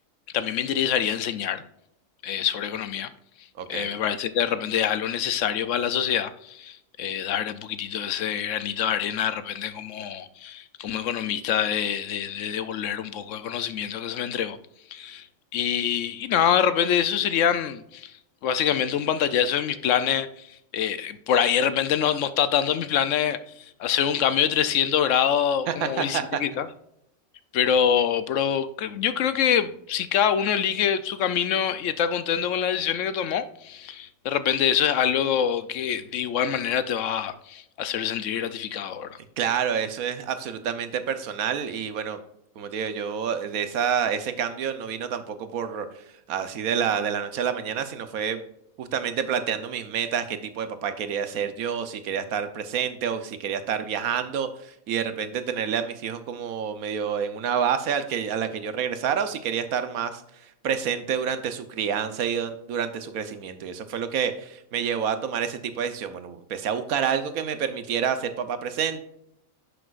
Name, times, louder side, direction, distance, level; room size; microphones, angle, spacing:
voice 1, 0.3-1.6 2.2-3.1 3.7-14.6 14.9-15.3 15.5-18.1 18.4-26.7 27.5-39.2, left 8 dB, 70° left, 0.9 m, -25 dB
voice 2, 3.6-3.9 25.7-26.4 39.4-42.2 42.6-45.9 46.3-48.4 48.8-60.2 60.6-69.0, right 7 dB, 85° right, 1.3 m, -28 dB
10.5 x 6.8 x 2.4 m
omnidirectional pair, 1.5 m